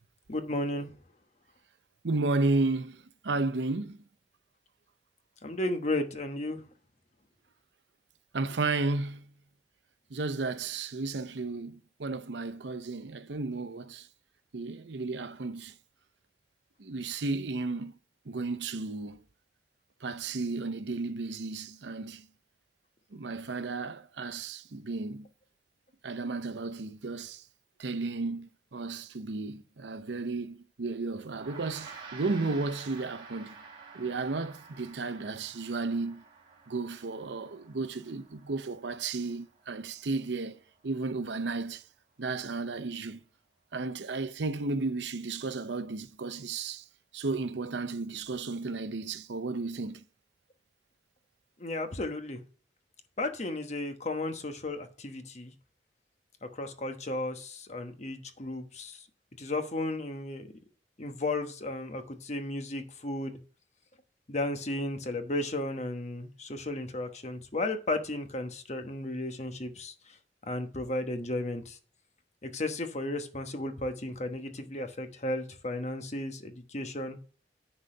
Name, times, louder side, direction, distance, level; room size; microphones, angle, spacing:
voice 1, 0.3-0.9 5.4-6.6 51.6-52.4 53.2-55.5 56.5-59.0 59.4-60.5 61.0-63.4 64.3-69.9 70.5-71.8 72.4-77.2, left 2 dB, 40° left, 1.1 m, -34 dB
voice 2, 2.0-4.0 8.3-9.2 10.1-14.1 14.5-15.7 16.8-18.0 18.3-19.2 20.0-22.3 23.1-25.3 26.0-27.4 27.8-33.5 33.9-36.2 36.7-41.8 42.2-43.2 43.7-46.8 47.1-50.0, right 3 dB, 85° right, 0.7 m, -33 dB
Gong, 31.3-40.9, right 4 dB, 30° right, 2.2 m, -51 dB
10.0 x 4.0 x 6.5 m
head